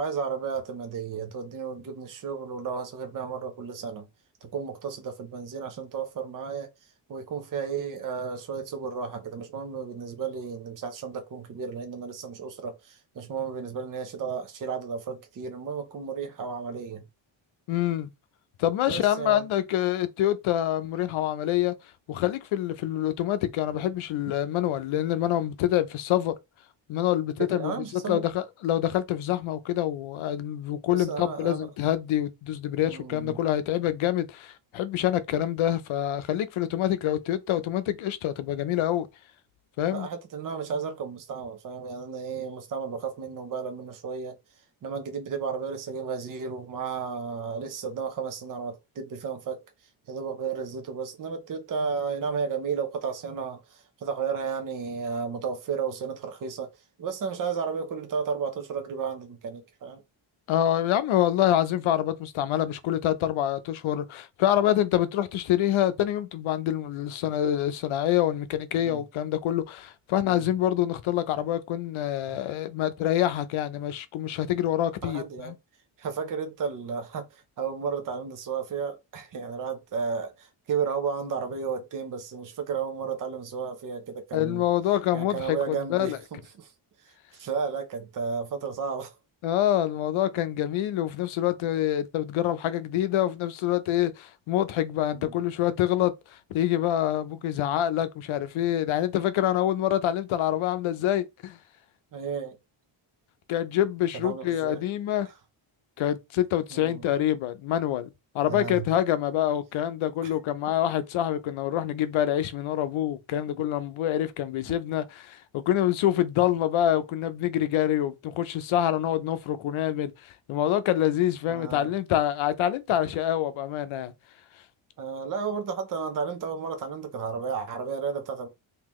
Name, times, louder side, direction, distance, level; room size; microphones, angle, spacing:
voice 1, 0.0-4.1 4.4-6.7 7.1-17.0 18.9-19.4 27.4-28.3 30.9-31.7 32.8-33.4 39.9-44.4 44.8-49.6 50.1-56.7 57.0-60.0 68.8-69.0 70.2-70.4 75.0-75.5 76.0-84.6 85.1-86.7 87.3-89.1 95.1-95.3 102.1-102.6 104.2-104.8 106.7-107.0 108.5-108.9 110.2-110.3 121.5-121.9 125.0-128.5, right 6 dB, 40° right, 0.7 m, -33 dB
voice 2, 17.7-18.1 18.6-21.7 22.1-26.3 26.9-39.1 39.8-40.1 60.5-75.6 84.3-86.2 89.4-101.6 103.5-105.3 106.0-108.1 108.3-124.1, left 12 dB, 75° left, 0.6 m, -26 dB
3.6 x 2.8 x 3.0 m
wide cardioid pair, 175°, 48 cm